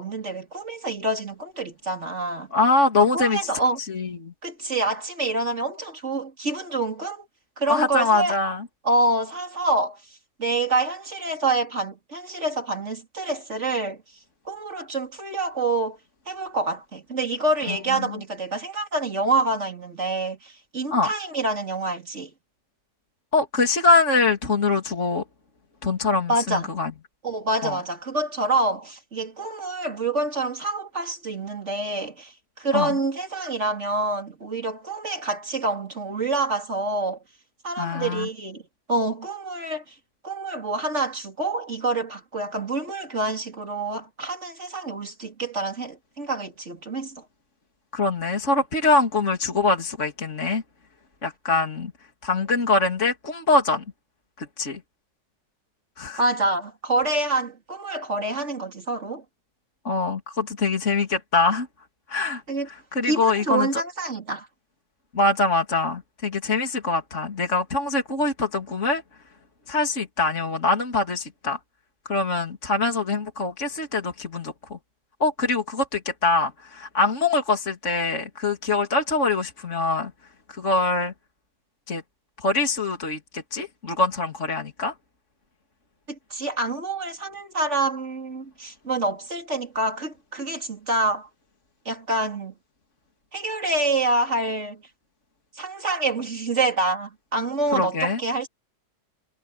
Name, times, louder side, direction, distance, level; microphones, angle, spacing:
voice 1, 0.0-2.5 3.1-3.8 4.4-7.3 7.6-8.4 8.8-10.0 10.4-14.0 14.5-16.0 16.3-22.3 26.3-26.7 27.2-37.2 37.6-38.6 38.9-39.9 40.2-47.2 56.2-59.2 62.5-62.7 63.0-64.5 86.1-91.3 91.9-92.5 93.3-94.8 95.6-98.5, right 2 dB, 40° right, 3.8 m, -27 dB
voice 2, 2.5-3.5 3.9-4.3 7.7-8.6 17.7-17.8 20.9-21.1 23.3-25.2 25.8-26.9 27.6-27.8 32.7-32.9 37.8-38.3 47.9-50.6 51.2-51.9 52.2-53.8 54.4-54.8 56.0-56.2 59.9-61.7 62.1-62.4 62.9-63.8 65.1-69.0 69.7-71.6 72.1-74.8 75.2-80.1 80.6-81.1 81.9-82.0 82.4-84.9 97.7-98.2, left 3 dB, 45° left, 3.4 m, -23 dB
omnidirectional pair, 1.8 m